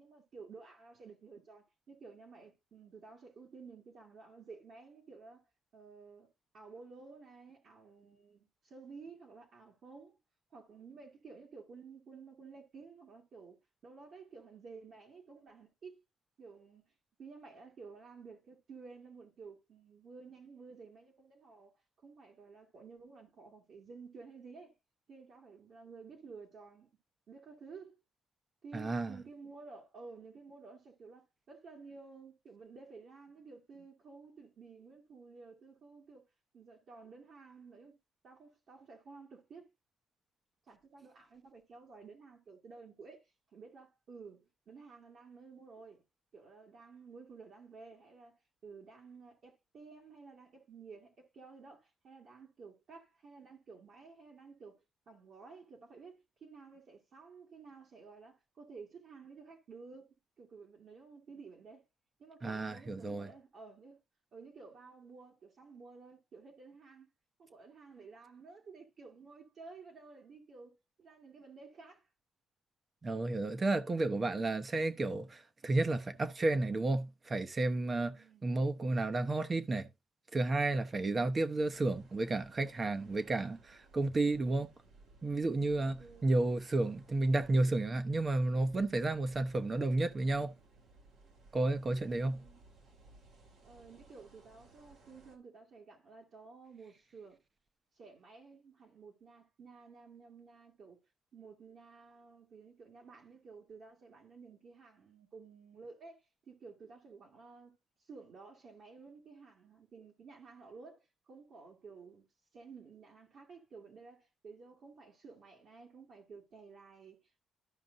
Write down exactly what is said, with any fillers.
nhưng mà kiểu đồ án nào sẽ được lựa chọn, như kiểu nhà mày ừ, tụi tao sẽ ưu tiên những cái dòng đồ án nó dễ may, như kiểu là ờ, áo bolo này, áo sơ mi, hoặc là áo phông, hoặc như vậy cái kiểu như kiểu quần quần quần legging, hoặc là kiểu đâu đó đấy kiểu hẳn dày mày ấy, cũng đã hẳn ít kiểu, vì nhà mày đã kiểu làm việc theo truyền là một kiểu ừ, vừa nhanh vừa dày may cho công nhân họ, không phải gọi là có nhiều công đoạn khó họ phải dừng truyền hay gì ấy, thì cháu phải là người biết lựa chọn, biết các thứ, thì những À, cái mua đó ở những cái mua đó sẽ kiểu là rất là nhiều kiểu vấn đề phải làm, như kiểu từ khâu chuẩn bị nguyên phụ liệu, từ khâu kiểu giờ chọn đơn hàng, nói chung tao không tao sẽ không làm trực tiếp sản xuất ra đồ án, nên tao phải theo dõi đơn hàng kiểu từ đầu đến cuối, phải biết là ừ đơn hàng là đang nơi mua rồi, kiểu là đang nguyên phụ liệu đang về, hay là ừ đang ép tem, hay là đang ép nhiệt, hay ép keo gì đó, hay là đang kiểu cắt, hay là đang kiểu máy, hay là đang kiểu đóng gói, kiểu tao phải biết khi nào thì sẽ xong, khi nào sẽ gọi là có thể xuất hàng đi cho khách được, kiểu kiểu vẫn nói chung tí tỉ vấn đề, nhưng mà có những à, công việc hiểu đơn rồi. giản ở như ở như kiểu vào mua kiểu xong mua rồi kiểu hết đơn hàng, không có đơn hàng để làm nữa, thì để kiểu ngồi chơi, bắt đầu để đi kiểu ra những cái vấn đề khác. Ờ, hiểu rồi. Tức là công việc của bạn là sẽ, kiểu, thứ nhất là phải up trend này, đúng không? Phải xem, ơ, Ừ. mẫu cô nào đang hot hit này. Thứ hai là phải giao tiếp giữa xưởng với cả khách hàng, với cả công ty, đúng không? Ví dụ như, a, Ừ. nhiều xưởng thì mình đặt nhiều xưởng chẳng hạn, nhưng mà nó vẫn phải ra một sản phẩm nó đồng nhất với nhau. Có có chuyện đấy không? Ờ, như kiểu tụi tao sẽ thường thường tụi tao sẽ gắn là cho một xưởng sẽ máy hẳn một nhà nhà nhà nhà, nhà kiểu một nhà, ví dụ như kiểu nhà bạn, như kiểu tụi tao sẽ bán cho những cái hàng cùng lợi ấy, thì kiểu tụi tao sẽ cố gắng là xưởng đó sẽ máy luôn cái hàng cái, cái nhãn hàng đó luôn, không có kiểu xen những nhãn hàng khác ấy, kiểu vấn đề là ví dụ không phải sửa máy này, không phải kiểu chạy lại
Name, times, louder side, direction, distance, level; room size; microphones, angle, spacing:
voice 1, 0.0-5.5 5.7-10.2 10.5-16.0 16.4-16.9 17.2-21.7 22.0-24.8 25.1-26.9 27.3-28.0 28.6-36.2 36.5-38.0 38.2-39.7 40.7-46.0 46.3-61.8 62.2-64.0 64.3-67.1 67.4-72.1 78.1-78.4 86.0-86.3 92.1-92.6 93.6-97.4 98.0-101.0 101.3-112.3 112.5-117.4, right 4 dB, 60° right, 2.0 m, -53 dB
voice 2, 28.7-29.2 62.4-63.3 73.0-79.9 80.3-84.7 85.2-90.5 91.5-92.4, right 2 dB, 30° right, 1.0 m, -32 dB
sound 1, 81.7-95.4, right 3 dB, 80° right, 2.4 m, -61 dB
13.5 x 5.1 x 2.6 m
cardioid pair, 90°, 0 cm